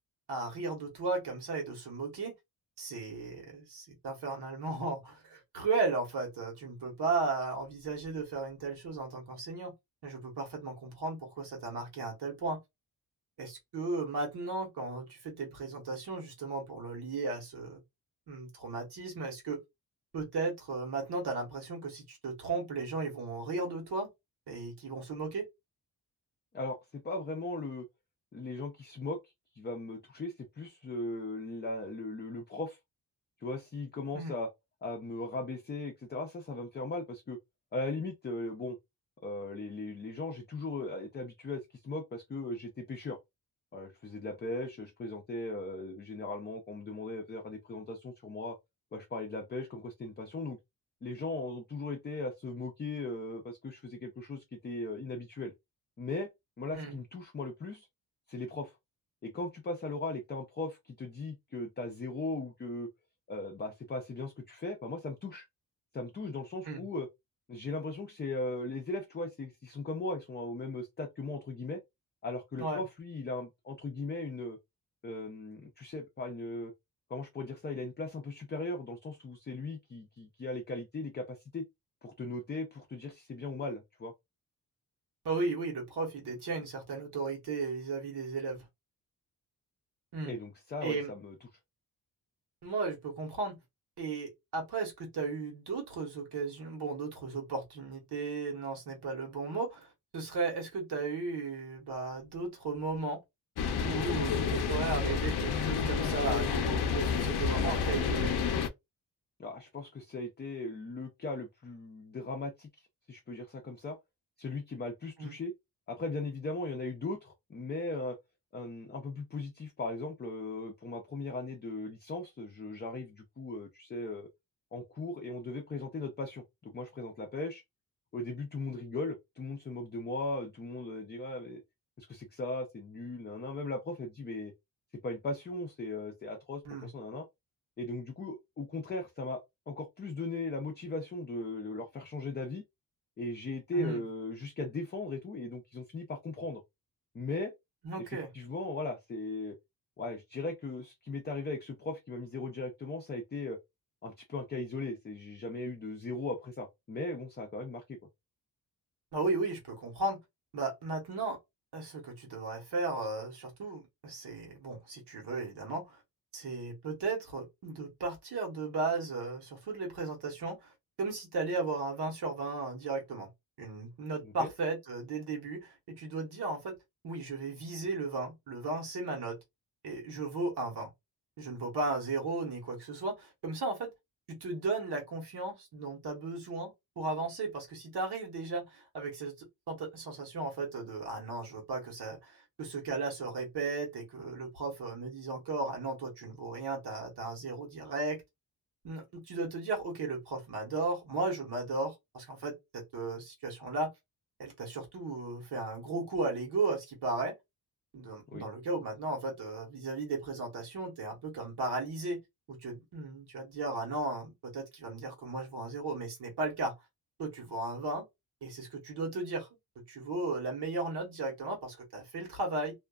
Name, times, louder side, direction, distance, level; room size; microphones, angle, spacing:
voice 1, 0.3-2.3 2.8-9.7 10.0-12.6 13.4-17.8 18.3-19.6 20.1-24.1 24.5-25.4 34.1-34.3 56.7-57.0 66.6-66.8 72.6-72.8 85.2-88.6 90.1-90.3 90.8-91.1 92.6-93.6 94.0-103.2 103.8-108.3 115.2-115.3 136.6-136.9 143.7-144.0 147.8-148.3 159.1-160.2 160.5-161.4 161.7-166.0 166.3-170.7 171.0-173.3 173.6-176.8 177.0-179.4 179.8-180.9 181.4-183.9 184.3-189.3 189.7-198.2 198.8-203.9 204.4-207.3 207.9-212.2 212.5-216.7 217.2-218.0 218.4-219.5 219.9-222.7, right 3 dB, 90° right, 1.2 m, -35 dB
voice 2, 26.5-27.9 28.3-29.2 29.6-32.8 33.4-34.5 34.8-37.4 37.7-38.8 39.2-43.2 43.7-48.6 48.9-50.6 51.0-55.5 56.0-56.3 56.6-57.9 58.3-58.7 59.2-62.9 63.3-65.4 65.9-67.1 67.5-71.8 72.2-74.6 75.0-76.7 77.1-81.7 82.0-84.1 90.3-91.4 109.4-114.0 114.4-115.5 115.9-118.2 118.5-124.3 124.7-127.6 128.1-131.6 132.0-134.5 135.0-137.3 137.8-142.6 143.2-146.6 147.1-147.5 148.0-149.6 150.0-153.6 154.0-158.0 174.2-174.5 208.3-208.5, left 2 dB, 30° left, 0.4 m, -38 dB
sound 1, 103.6-108.7, left 6 dB, 80° left, 0.5 m, -30 dB
2.4 x 2.3 x 2.3 m
wide cardioid pair, 175°, 39 cm